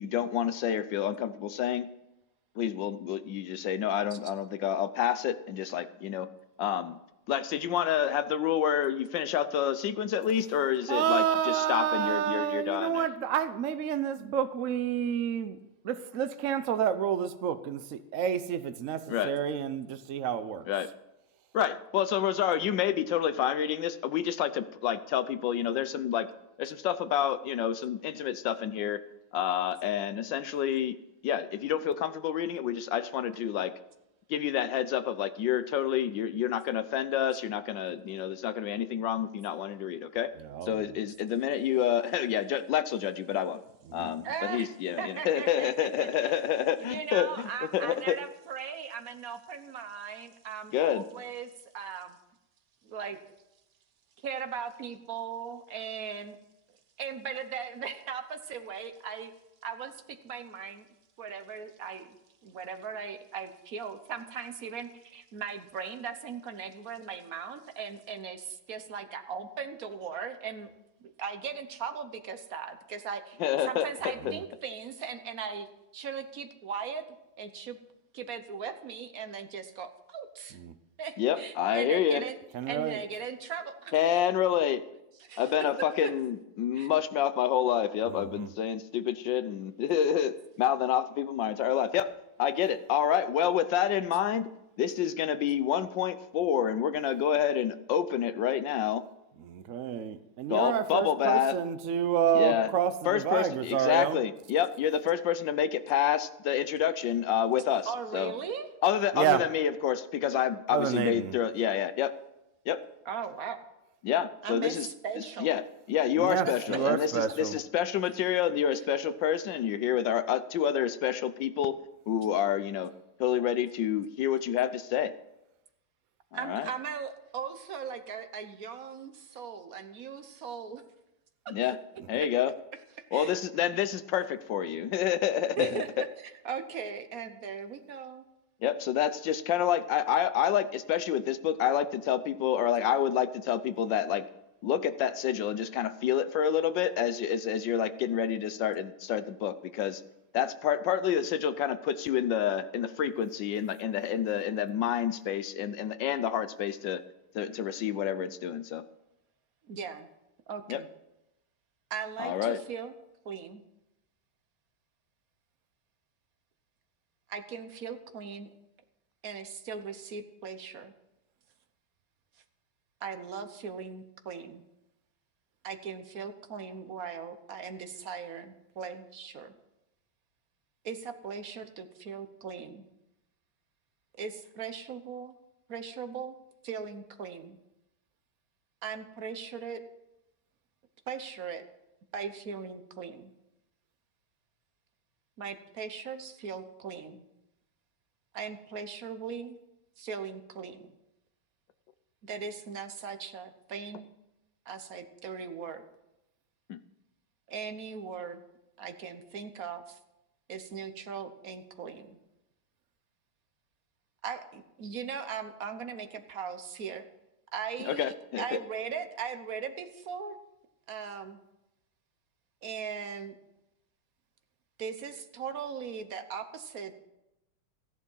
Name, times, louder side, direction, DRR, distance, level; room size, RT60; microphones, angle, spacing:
voice 1, 0.0-1.9 2.6-6.3 6.6-7.0 7.3-13.1 19.1-19.3 20.7-20.9 21.5-26.3 26.6-29.0 29.3-31.0 31.2-33.7 34.3-40.3 40.7-43.6 43.9-48.2 50.7-51.0 73.4-73.9 81.2-82.2 83.9-84.8 85.4-92.1 92.4-94.5 94.8-99.0 100.5-101.6 102.3-102.7 103.1-107.9 108.1-108.3 108.8-112.1 112.7-112.8 114.0-114.9 115.4-115.6 115.9-121.8 122.1-122.9 123.2-125.1 126.3-126.7 131.5-131.8 132.1-132.5 133.1-135.8 138.6-144.2 144.6-150.0 150.3-157.0 157.3-158.8 160.7-160.8 162.2-162.6 206.7-206.8 217.9-218.6, left 10 dB, 70° left, 13 dB, 1.3 m, -28 dB
voice 2, 10.9-15.6 15.8-20.6 40.4-40.8 43.9-44.1 74.3-74.4 80.6-80.7 82.5-83.0 88.1-88.5 99.4-104.2 109.1-109.4 110.7-111.4 116.2-117.6 135.6-135.7, right 9 dB, 75° right, 11 dB, 0.7 m, -29 dB
voice 3, 44.2-44.7 45.0-46.4 46.8-52.2 52.8-53.2 54.2-56.4 57.0-59.3 59.6-60.8 61.2-62.2 62.4-70.7 71.0-75.7 75.9-77.0 77.4-77.8 78.1-80.6 81.0-82.4 82.7-84.0 85.2-85.5 86.0-86.1 86.7-86.9 107.9-108.7 113.0-113.6 114.4-115.5 116.4-116.8 126.3-130.8 131.4-131.5 132.2-132.3 133.1-133.3 135.6-138.2 159.6-160.1 160.5-160.9 161.9-162.9 163.2-163.6 167.3-168.5 169.2-170.9 173.0-174.6 175.6-179.6 180.8-182.8 184.2-185.3 185.7-186.3 186.6-187.6 188.8-189.8 191.1-191.6 192.1-193.3 195.4-197.2 198.3-199.6 200.0-200.9 202.2-204.1 204.7-205.8 207.5-208.4 208.8-210.0 210.5-212.2 214.2-217.0 217.5-220.4 220.9-221.4 222.6-223.4 224.8-226.9, right 6 dB, 55° right, 9 dB, 1.2 m, -39 dB
14.0 x 10.5 x 5.5 m, 0.91 s
omnidirectional pair, 2.3 m